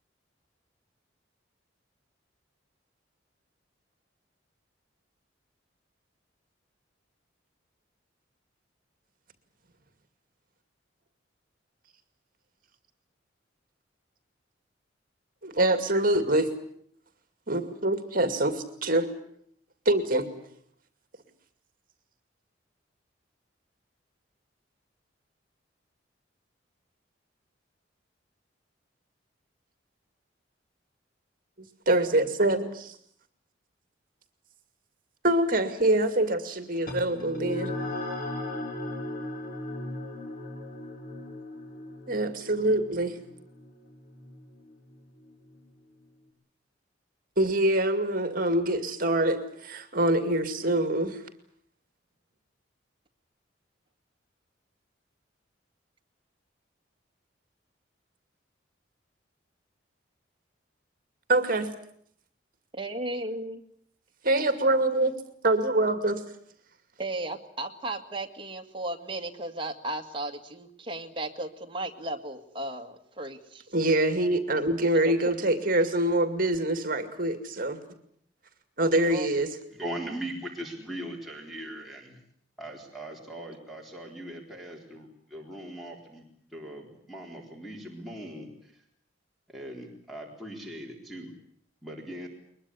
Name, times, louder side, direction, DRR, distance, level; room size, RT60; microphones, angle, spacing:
voice 1, 15.4-16.5 17.5-19.1 19.9-20.3 31.9-33.0 35.2-37.7 42.1-43.2 47.4-51.2 61.3-61.8 64.2-65.1 65.4-66.2 73.7-77.8 78.8-79.5, right 1 dB, 50° right, 9 dB, 2.3 m, -25 dB
sound 1, 36.9-45.7, left 1 dB, 45° left, 6.2 m, -37 dB
voice 2, 62.7-63.6 67.0-73.6 75.1-75.4 79.0-79.3, right 1 dB, 25° right, 4 dB, 2.1 m, -35 dB
voice 3, 79.7-82.2 82.6-88.8 89.5-91.3 91.8-92.3, right 1 dB, ahead, -3 dB, 4.1 m, -40 dB
22.0 x 21.5 x 9.7 m, 0.67 s
head